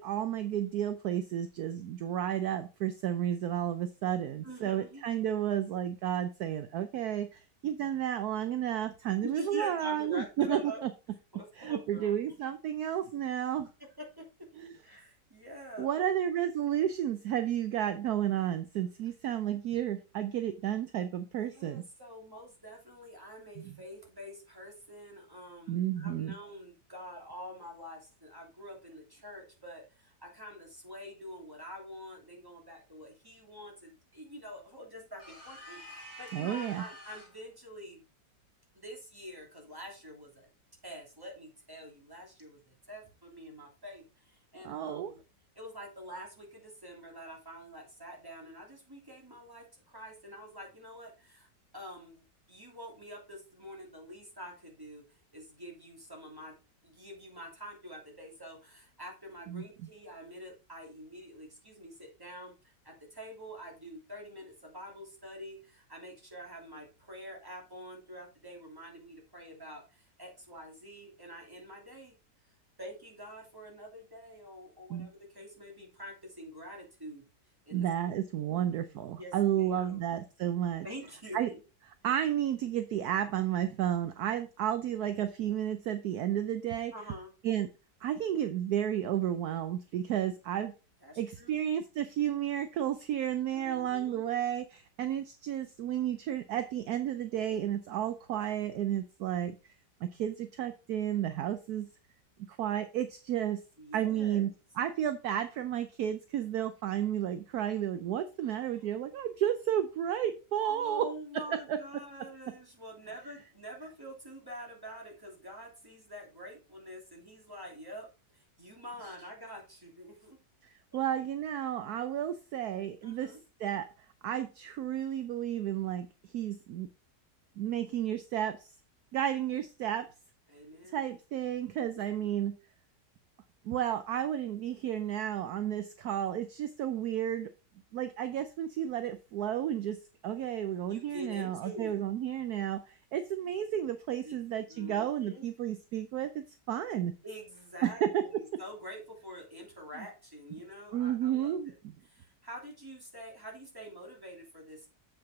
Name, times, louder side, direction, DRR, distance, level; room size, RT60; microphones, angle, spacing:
voice 1, 0.0-10.9 11.6-13.7 14.6-14.7 15.8-21.8 23.6-23.8 25.7-26.3 36.3-36.8 44.6-45.1 59.5-59.6 74.9-75.1 77.7-80.9 81.3-81.5 82.0-86.9 87.4-87.7 88.0-90.7 91.2-99.5 100.0-101.9 102.5-103.6 103.9-104.5 104.8-111.1 111.7-111.8 120.6-123.3 123.6-126.1 126.3-126.9 127.6-128.7 129.1-130.1 130.9-132.6 133.6-137.5 137.9-140.0 140.2-147.1 147.8-148.2 150.9-151.7, right 10 dB, 70° right, 10 dB, 1.1 m, -32 dB
voice 2, 4.4-5.0 9.2-10.8 11.3-12.4 14.0-14.2 14.8-16.2 21.4-38.0 38.7-40.5 40.8-45.2 45.5-51.5 51.7-52.2 52.5-56.5 56.8-72.1 72.8-77.2 77.7-78.1 78.4-78.6 79.2-80.0 80.8-81.6 86.9-87.3 91.0-91.6 93.5-94.2 103.8-104.5 108.4-108.6 110.6-118.1 118.3-120.4 120.9-121.0 123.0-123.4 130.5-131.0 132.0-132.3 140.9-142.0 144.2-144.4 144.7-145.5 147.2-148.0 148.3-151.8 152.0-154.9, equal, 10° right, -1 dB, 2.9 m, -46 dB
sound 1, 35.2-37.4, left 1 dB, 10° left, 3.1 m, -48 dB
7.6 x 5.7 x 4.9 m, 0.32 s
omnidirectional pair, 1.9 m